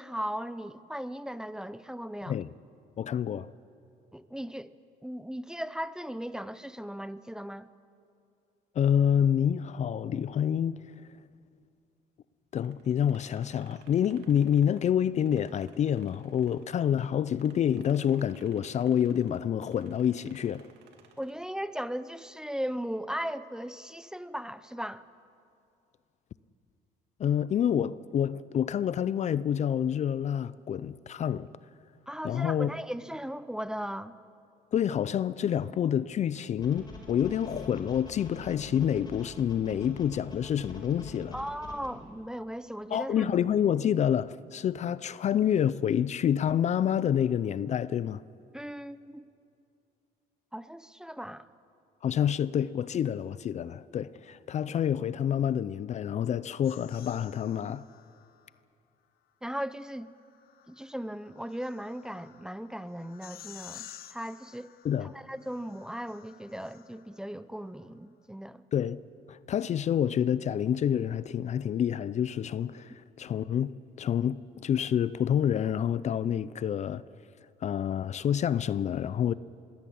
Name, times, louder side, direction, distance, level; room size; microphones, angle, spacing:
voice 1, 0.0-2.4 4.1-4.7 5.0-7.7 21.2-25.0 32.1-34.1 41.3-43.3 48.5-49.3 50.5-51.5 59.4-60.1 60.7-64.7 65.0-68.6, equal, 5° right, 0.6 m, -37 dB
voice 2, 3.0-3.5 8.8-10.8 12.5-20.7 27.2-31.5 32.2-32.7 34.7-41.4 42.9-48.2 52.0-57.8 64.8-65.1 68.7-69.0 69.3-73.7 74.0-77.0 77.6-79.3, left 9 dB, 45° left, 0.5 m, -28 dB
sound 1, 12.6-17.1 17.4-21.4, right 7 dB, 85° right, 2.2 m, -60 dB
sound 2, 36.6-41.9, left 3 dB, 25° left, 4.8 m, -45 dB
sound 3, 56.6-58.6 60.0-67.2, left 11 dB, 60° left, 1.0 m, -52 dB
22.0 x 16.5 x 8.6 m
cardioid pair, 110°, 17 cm